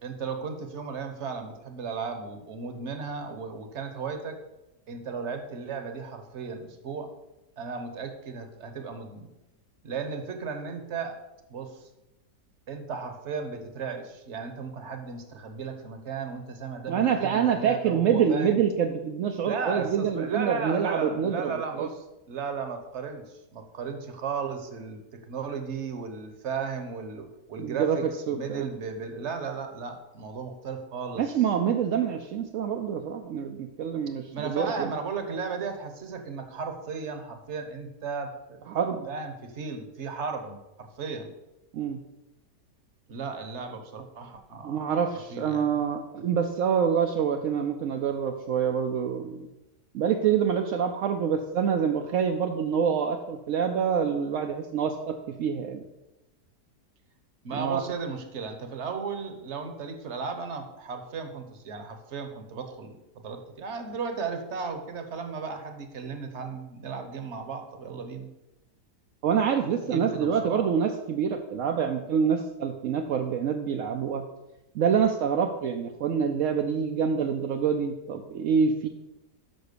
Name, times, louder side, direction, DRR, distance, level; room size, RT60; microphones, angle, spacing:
voice 1, 0.0-4.4 4.9-7.1 7.6-9.3 9.8-11.2 11.5-11.7 12.7-18.6 19.4-31.3 34.3-38.6 39.1-41.3 43.1-44.9 45.3-45.7 57.4-68.3 69.8-70.7, right 5 dB, 50° right, 7 dB, 1.1 m, -35 dB
voice 2, 16.9-21.9 27.6-28.7 31.2-34.9 38.7-39.1 41.7-42.0 44.6-49.5 49.9-55.8 57.5-57.8 69.2-74.2 74.7-78.9, right 7 dB, 65° right, 4 dB, 0.8 m, -26 dB
6.6 x 5.7 x 6.7 m, 0.98 s
omnidirectional pair, 1.8 m